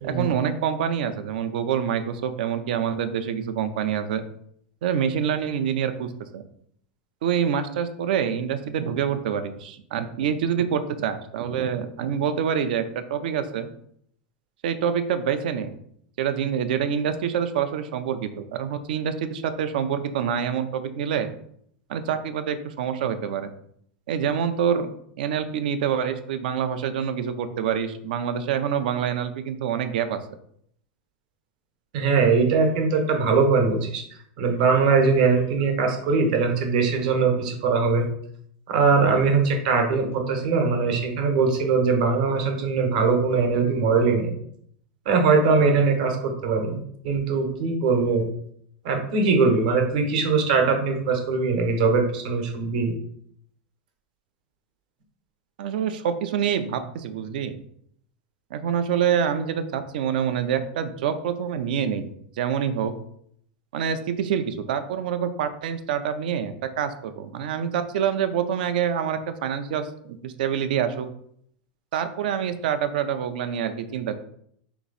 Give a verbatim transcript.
এখন অনেক কোম্পানি আছে, যেমন গুগল, মাইক্রোসফট, এমনকি আমাদের দেশে কিছু কোম্পানি আছে যারা মেশিন লার্নিং ইঞ্জিনিয়ার খুঁজতেছে। তুই মাস্টার্স করে ইন্ডাস্ট্রিতে ঢুকে পড়তে পারিস। আর পিএইচডি যদি করতে চাস তাহলে আমি বলতে পারি যে একটা টপিক আছে, সেই টপিকটা বেছে নে, যেটা জিন- যেটা ইন্ডাস্ট্রির সাথে সরাসরি সম্পর্কিত। কারণ হচ্ছে ইন্ডাস্ট্রির সাথে সম্পর্কিত না এমন টপিক নিলে মানে চাকরি পাতে একটু সমস্যা হতে পারে। এই যেমন তোর এনএলপি নিতে পারিস, তুই বাংলা ভাষার জন্য কিছু করতে পারিস। বাংলাদেশে এখনো বাংলা এনএলপি কিন্তু অনেক গ্যাপ আছে। হ্যাঁ, এটা কিন্তু একটা ভালো পয়েন্ট বলছিস। মানে বাংলায় যদি এনএলপি নিয়ে কাজ করি তাহলে হচ্ছে দেশের জন্য কিছু করা হবে। আর আমি হচ্ছে একটা আর্টিকেল পড়তেছিলাম, মানে সেখানে বলছিল যে বাংলা ভাষার জন্য ভালো কোনো এনএলপি মডেলই নেই। তাই হয়তো আমি এটা নিয়ে কাজ করতে পারি, কিন্তু কি করব। আর তুই কি করবি? মানে তুই কি শুধু স্টার্ট আপ নিয়ে ফোকাস করবি নাকি জবের পিছনে ছুটবি? আসলে সবকিছু নিয়েই ভাবতেছি, বুঝলি। এখন আসলে আমি যেটা চাচ্ছি মনে মনে যে একটা জব প্রথমে নিয়ে নেই, যেমনই হোক, মানে স্থিতিশীল কিছু। তারপর মনে কর পার্ট টাইম স্টার্ট আপ নিয়ে একটা কাজ করবো। মানে আমি চাচ্ছিলাম যে প্রথমে আগে আমার একটা ফাইন্যান্সিয়াল স্টেবিলিটি আসুক, তারপরে আমি স্টার্ট আপ টার্ট আপ ওগুলা নিয়ে আর কি চিন্তা করি।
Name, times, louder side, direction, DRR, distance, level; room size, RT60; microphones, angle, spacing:
voice 1, 0.0-4.2 4.8-6.4 7.2-12.8 13.1-13.7 14.6-15.7 16.2-21.3 21.9-23.5 24.1-24.9 25.2-30.2 55.6-57.6 58.5-63.0 63.7-71.1 71.9-74.1, right 8 dB, 80° right, 10 dB, 0.5 m, -26 dB
voice 2, 31.9-34.0 34.4-38.1 38.7-44.3 45.0-48.3 48.8-52.9, right 4 dB, 60° right, 3 dB, 1.0 m, -21 dB
3.4 x 3.0 x 4.0 m, 0.67 s
supercardioid pair, 160°, 5 cm